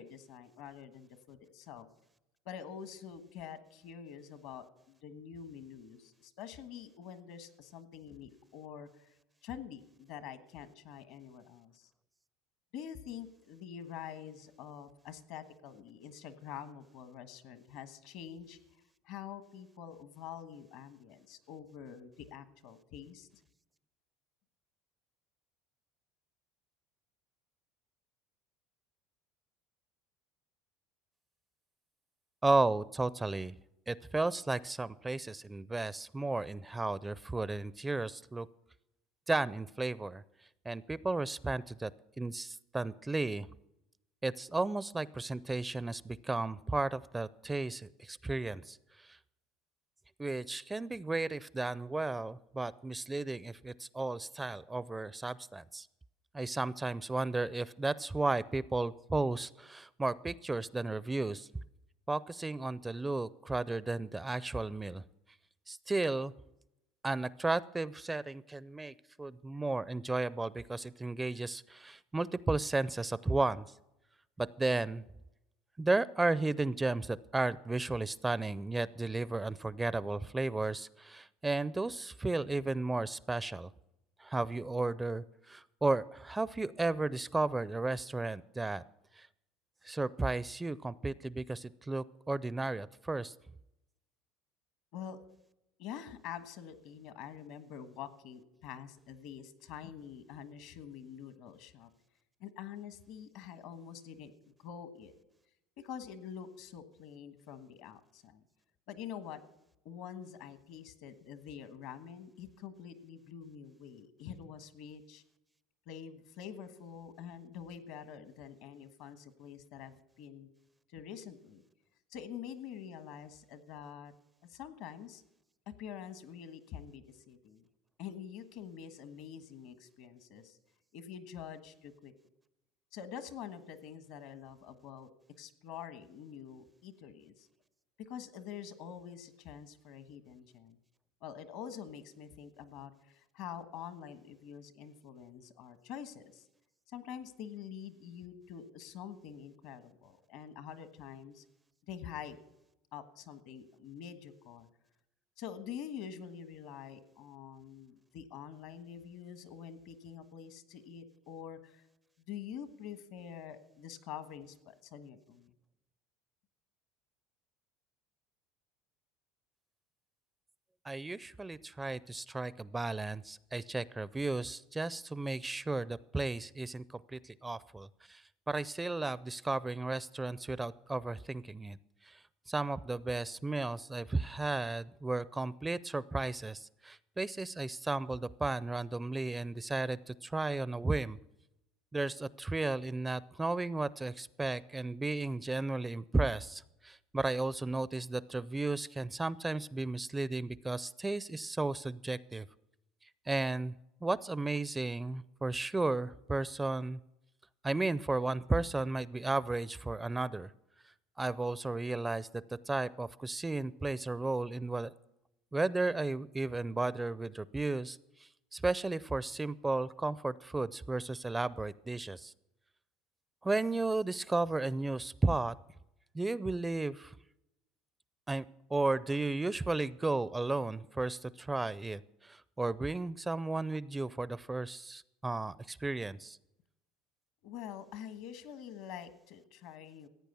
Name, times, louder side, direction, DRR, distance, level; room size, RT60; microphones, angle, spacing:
voice 1, 0.0-1.9 2.4-9.1 9.4-11.9 12.7-18.6 19.0-23.3 94.9-95.2 95.8-101.9 102.4-104.3 104.6-105.1 105.8-108.4 108.9-109.4 109.8-115.2 115.9-120.5 120.9-121.6 122.1-124.1 124.4-125.2 125.7-127.7 128.0-130.6 130.9-132.1 132.9-135.1 135.4-137.5 138.0-140.8 141.2-146.4 146.9-151.4 151.9-152.4 152.9-154.7 155.4-161.8 162.3-165.5 237.4-240.1, left 8 dB, 70° left, 11 dB, 1.4 m, -46 dB
voice 2, 32.4-33.6 33.9-38.5 39.3-40.2 40.7-41.9 42.2-43.5 44.2-49.2 50.2-55.9 56.3-61.5 62.1-65.0 65.7-66.3 67.0-73.7 74.4-75.0 75.8-83.7 84.2-88.8 89.2-89.3 89.8-93.3 170.8-181.8 182.0-182.2 182.5-191.2 191.9-202.5 203.3-203.7 204.0-207.0 207.6-210.5 211.2-214.9 215.5-218.0 218.5-222.3 223.4-225.5 226.1-227.1 228.3-228.5 228.7-236.4, right 2 dB, 15° right, 18 dB, 0.4 m, -34 dB
15.0 x 8.9 x 6.9 m, 0.86 s
supercardioid pair, 115°, 0 cm